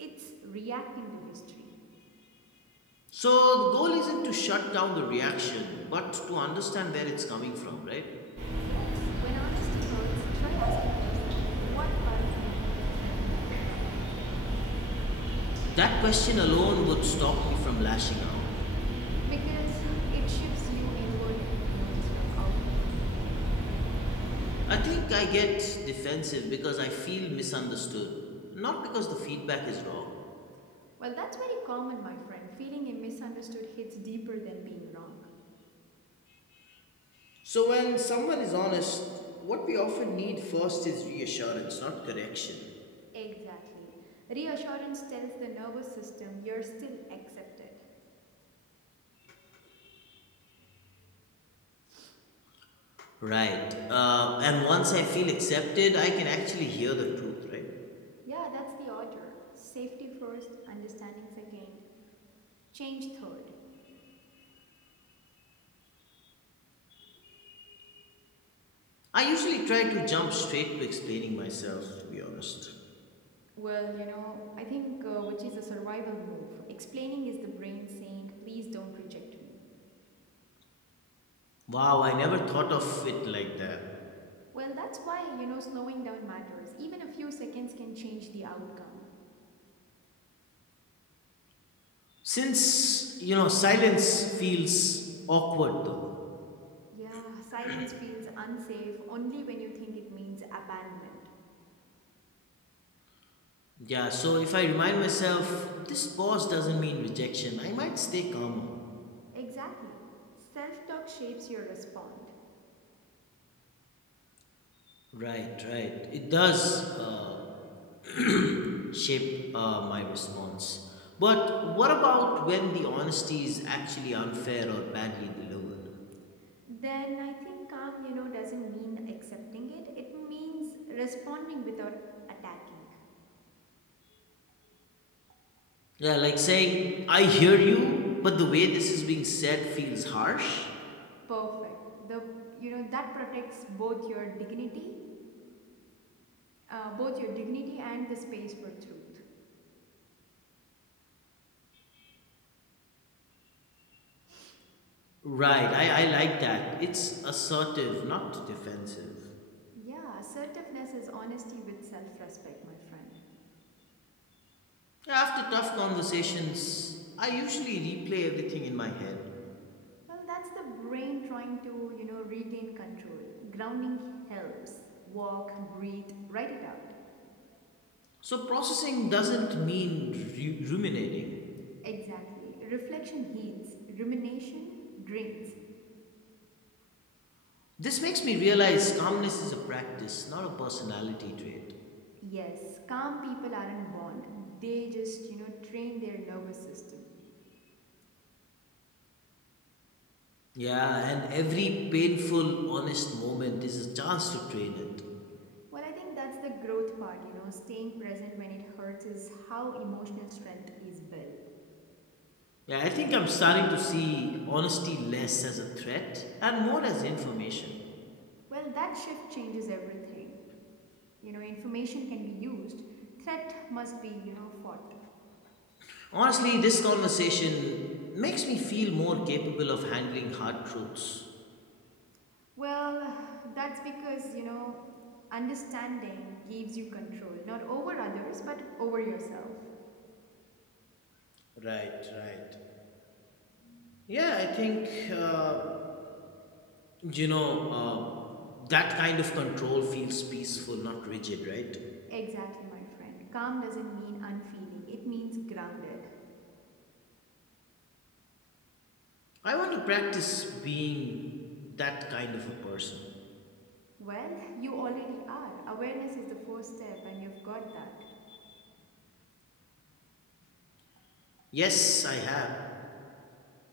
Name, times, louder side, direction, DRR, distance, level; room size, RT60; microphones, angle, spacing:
voice 1, 0.0-1.7 8.6-14.2 19.3-22.9 31.0-35.3 43.1-47.7 51.9-52.1 58.3-61.8 62.7-63.5 73.6-79.6 84.5-89.0 96.9-101.2 109.3-110.0 110.5-112.2 126.6-132.0 132.3-132.9 141.3-142.3 142.5-145.0 146.7-149.2 154.3-154.6 159.7-163.1 170.1-174.6 175.1-176.8 181.8-185.5 192.2-197.0 205.7-211.4 218.5-220.4 221.2-222.7 223.2-224.8 232.6-234.8 235.3-239.5 252.1-256.1 264.0-267.9, right 3 dB, 80° right, 5 dB, 0.5 m, -39 dB
voice 2, 3.1-8.1 15.2-15.4 15.7-18.5 24.7-28.1 28.5-30.1 37.4-39.0 39.4-42.7 53.2-53.6 53.9-57.6 67.5-67.6 67.8-67.9 69.1-72.7 81.7-83.8 92.2-95.0 95.3-96.1 97.6-97.9 103.8-108.7 115.1-117.4 118.0-118.6 118.9-119.3 119.5-120.8 121.2-125.8 136.0-136.8 137.1-140.7 155.2-159.1 165.1-169.2 178.2-181.4 187.8-191.6 200.6-204.9 212.7-217.8 225.8-227.8 228.1-231.2 241.6-242.4 243.7-243.8 244.1-245.6 247.0-248.0 248.6-251.7 259.4-261.2 261.8-263.1 271.5-272.5, left 3 dB, 45° left, 6 dB, 0.5 m, -28 dB
sound 1, 8.4-24.9, equal, 50° right, 1.9 m, -31 dB
9.5 x 3.5 x 5.7 m, 2.6 s
head